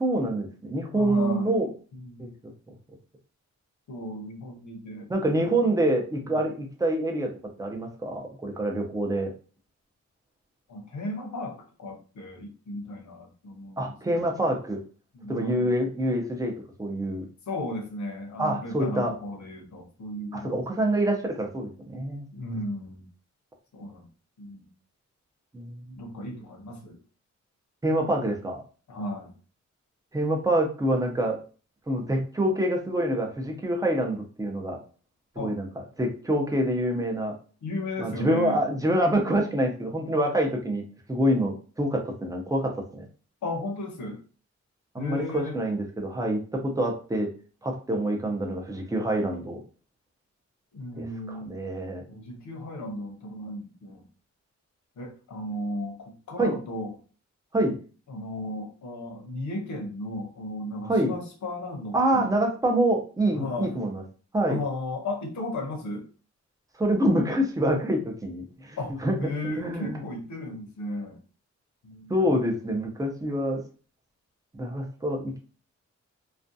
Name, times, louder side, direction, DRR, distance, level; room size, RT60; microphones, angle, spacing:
voice 1, 0.0-1.7 2.2-2.3 5.1-7.3 7.6-9.3 13.8-14.8 15.3-16.5 16.8-17.2 18.4-19.1 20.3-22.2 25.5-26.0 27.8-28.6 30.1-31.4 31.9-34.8 35.4-35.7 36.0-37.3 38.0-40.8 41.1-43.1 44.9-47.3 47.6-49.6 51.0-52.0 56.4-56.5 57.5-57.8 60.9-61.1 61.9-64.0 64.3-64.6 66.8-69.3 69.6-70.0 72.1-73.6 74.5-75.4, right 1 dB, 10° right, 1 dB, 0.5 m, -26 dB
voice 2, 0.9-1.6 1.9-2.3 3.9-5.7 6.2-6.4 10.7-14.3 15.1-15.7 17.5-20.8 22.3-23.1 23.7-24.0 24.4-24.7 26.0-27.0 28.9-29.3 35.3-35.5 37.6-38.6 43.4-44.2 45.0-45.6 50.7-51.5 52.1-54.1 55.0-56.9 58.1-62.3 63.3-63.7 64.5-66.0 68.8-71.2 71.8-72.3, left 1 dB, 75° left, 2 dB, 0.8 m, -35 dB
2.4 x 2.2 x 2.6 m, 0.38 s
wide cardioid pair, 130°, 29 cm